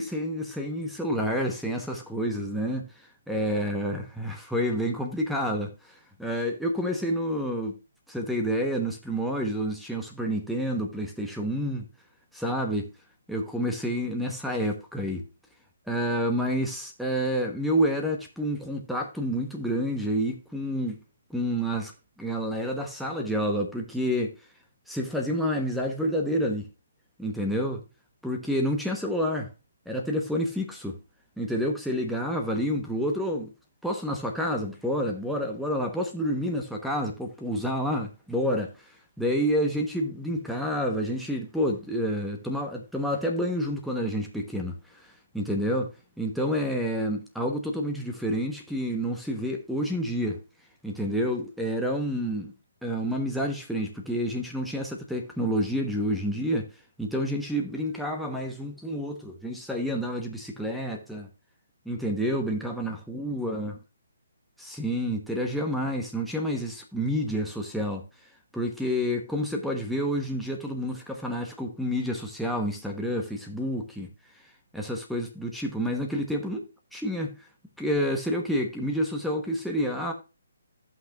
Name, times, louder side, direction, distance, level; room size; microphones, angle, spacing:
voice 1, 0.0-7.7 8.1-11.9 12.3-12.9 13.3-15.2 15.9-21.0 21.3-21.9 22.2-24.3 24.9-26.7 27.2-27.8 28.2-29.5 29.9-31.0 31.4-33.5 33.8-38.9 39.2-45.1 45.3-45.9 46.2-50.4 50.8-52.5 52.8-56.7 57.0-61.3 61.8-63.8 64.6-68.1 68.5-74.1 74.7-76.6 76.9-77.4 77.8-80.1, equal, ahead, 1.1 m, -29 dB
15.0 x 5.9 x 2.4 m
hypercardioid pair, 150°, 0 cm